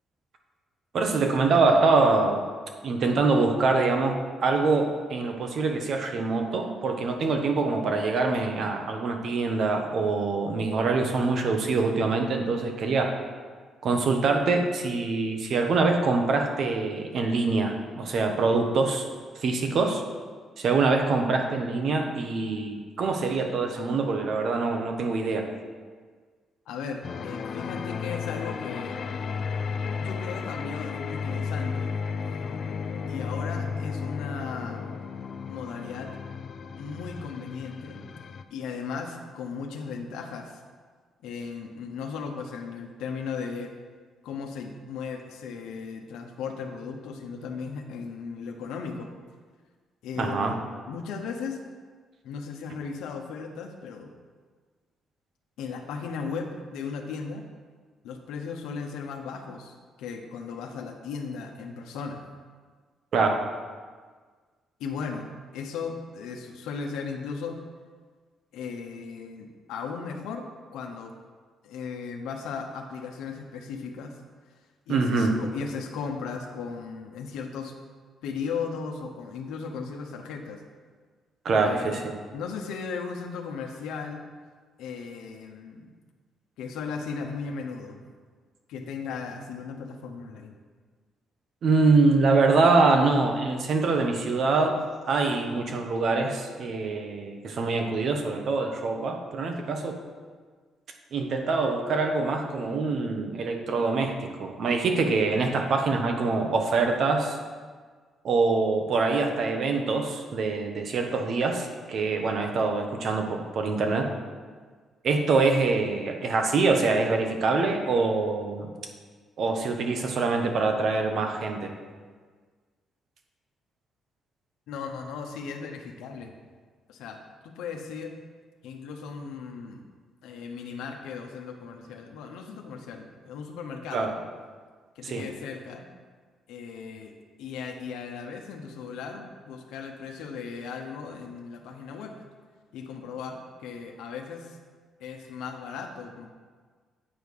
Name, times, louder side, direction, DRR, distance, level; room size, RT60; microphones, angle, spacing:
voice 1, 0.9-2.4 2.8-13.1 13.8-19.1 19.3-20.0 20.6-25.5 50.2-50.6 63.1-63.4 74.9-75.4 81.4-82.0 91.6-94.8 95.1-100.0 101.1-104.1 104.4-107.4 108.2-114.0 115.0-118.7 119.4-121.7 133.9-134.1 135.0-135.2, right 3 dB, 60° right, 3 dB, 1.2 m, -24 dB
voice 2, 26.7-29.0 30.0-31.9 33.1-34.8 35.5-36.1 36.8-38.1 38.5-40.6 41.2-43.7 44.2-49.1 50.0-50.6 50.9-51.6 52.2-54.1 55.6-57.4 58.0-62.2 64.8-65.3 65.5-67.6 68.5-70.4 70.7-71.1 71.6-74.2 74.9-77.7 78.2-80.6 81.6-82.0 82.3-84.2 84.8-85.9 86.6-88.1 88.7-90.5 124.7-126.3 126.9-128.2 128.6-129.8 130.2-134.1 134.9-135.9 136.5-137.1 137.4-142.1 142.7-144.6 145.0-146.3, left 5 dB, 90° left, 4 dB, 0.9 m, -36 dB
sound 1, 27.0-38.4, left 5 dB, 55° left, 0.5 m, -33 dB
8.8 x 4.8 x 5.4 m, 1.5 s
cardioid pair, 90°, 0 cm